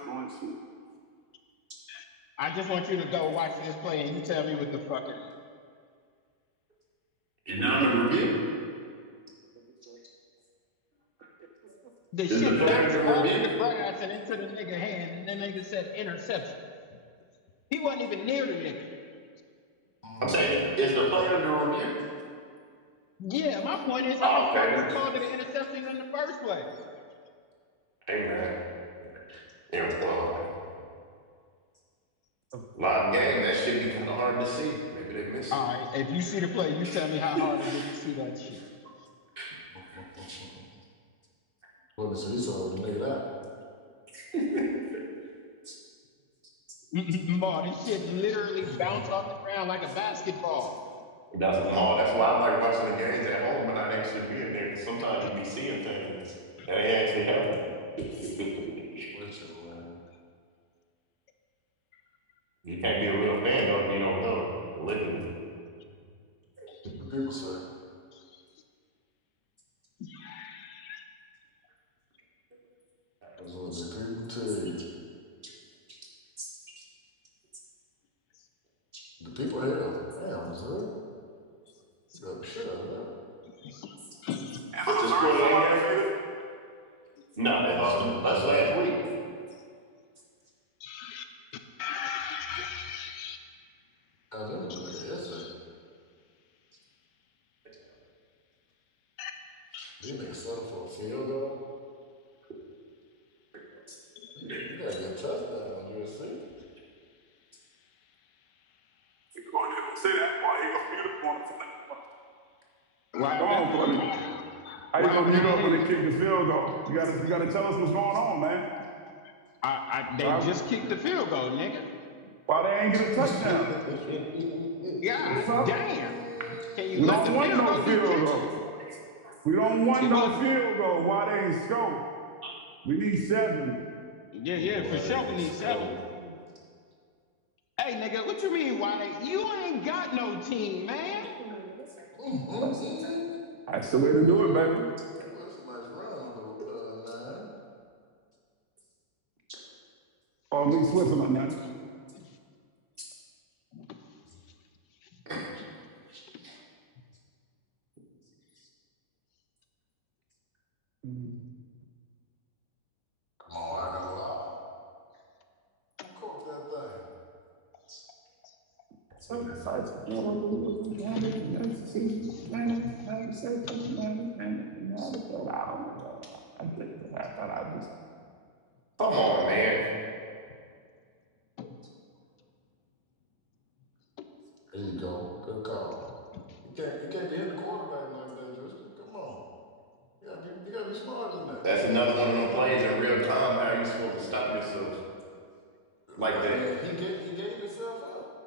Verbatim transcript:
I just want you to go watch this play and you tell me what the fuck it is. And now the review. The shit bounced all in the grass and into the nigga hand, and the nigga said interception. He wasn't even near the nigga. I'm saying, is the play under review? Yeah, my point is, how the fuck was called an interception in the first place? Hey man, it was a lot of game. That shit be kind of hard to see. Maybe they missed it. All right, if you see the play, you tell me how hard it is to see that shit. Well, the police are to make it out. Boy, this shit literally bounced off the ground like a basketball. That's oh, that's why I like watching the games at home and not actually being there. Sometimes you be seeing things that ain't actually happening. You can't be a real fan though if you don't know. Literally. People say. That's what the people tell you. The people here, damn, sir. Oh, shit out of that. What's this score like here? No, that's, that's last week. I don't know, yes, sir. They make something for a field goal. You gotta get a touchdown on U S C. You're going to say that while you're going to Right on, buddy. How you gonna mute up when they kick the field goal? You gotta, you gotta tell us what's going on, man. I, I, they right. just kicked the field goal, nigga. Why they ain't get a touchdown? God damn. Can you we don't want no field goal. We don't want no field goal. Why they ain't score? We need seven. Yeah, yeah, for sure we need seven. Hey, nigga, what you mean, why they? You ain't got no team, man. That's the way to do it, baby. Oh, me Switzerland, man. Come on, I got a lot. Cook that thing. So besides, come on, man. There you go. Good call. You can't, you can't be hitting the quarterback like that, Tristan. Come on. You gotta be, you gotta be smarter than that. That's another one of them plays in real time. How are you supposed to stop yourself like that? He gave, he gave himself up.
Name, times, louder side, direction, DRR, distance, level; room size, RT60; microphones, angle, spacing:
voice 1, 0.1-0.5 7.5-8.0 9.9-10.0 32.5-32.6 84.7-86.1 109.5-111.4 111.9-112.0 113.4-114.0 114.9-118.6 120.2-120.5 122.5-123.6 125.2-125.6 126.9-128.4 129.4-132.0 132.8-133.8 136.2-136.3 141.1-141.9 142.6-142.7 143.7-144.9 150.5-151.5 153.0-153.1 161.0-161.4 169.3-176.2 176.6-177.9, right 4 dB, 65° right, 4 dB, 0.7 m, -27 dB
voice 2, 2.4-5.3 12.1-13.2 13.6-16.5 17.7-19.0 23.2-26.7 35.5-38.6 46.9-50.7 55.2-55.3 56.6-56.7 58.0-58.5 66.7-67.0 68.1-68.2 70.0-71.0 82.4-82.6 83.6-84.0 84.2-84.6 90.8-91.2 91.8-93.4 94.7-95.4 99.2-99.3 99.7-100.1 104.2-104.7 113.1-115.9 118.7-118.8 119.6-121.9 125.0-126.2 126.8-128.2 130.0-130.4 134.3-135.9 137.8-141.4 152.1-152.3 153.7-154.0 155.3-155.5 166.0-166.1 168.4-168.5 170.1-170.2 171.0-171.8 172.4-173.3 173.6-174.1 181.6-181.7, left 7 dB, 80° left, 7 dB, 1.3 m, -32 dB
voice 3, 7.5-8.3 12.3-13.4 20.2-21.9 24.2-24.8 28.1-28.6 29.3-29.4 29.7-30.5 32.7-35.5 37.3-37.9 39.4-39.5 39.8-40.4 44.1-44.6 44.9-45.0 45.7-45.8 51.3-56.3 56.7-57.5 58.4-58.5 58.9-59.2 62.6-64.4 64.7-65.2 66.6-66.7 73.2-73.3 73.7-73.8 76.4-76.5 84.9-85.8 87.4-88.9 99.8-99.9 104.4-104.6 127.4-127.5 128.6-128.7 129.2-129.3 132.4-132.5 155.3-155.5 156.1-156.5 167.9-168.0 169.3-169.5 175.0-175.1 179.0-179.8 191.6-194.9 196.2-196.6, right 1 dB, 35° right, -3 dB, 1.5 m, -27 dB
voice 4, 20.0-20.5 39.9-40.7 42.0-43.2 48.6-49.1 51.5-51.8 59.1-60.0 66.9-67.6 73.4-74.8 79.2-80.9 82.1-83.1 87.7-88.7 94.3-95.5 100.0-101.6 104.3-106.4 123.2-127.5 134.6-136.0 142.1-143.4 143.9-144.9 145.3-147.5 154.3-154.4 158.6-158.7 163.5-164.5 166.2-167.1 184.7-186.0 186.7-189.4 190.2-191.6 196.1-198.3, left 1 dB, 30° left, -2 dB, 1.0 m, -35 dB
9.7 x 9.4 x 4.1 m, 2.1 s
omnidirectional pair, 1.9 m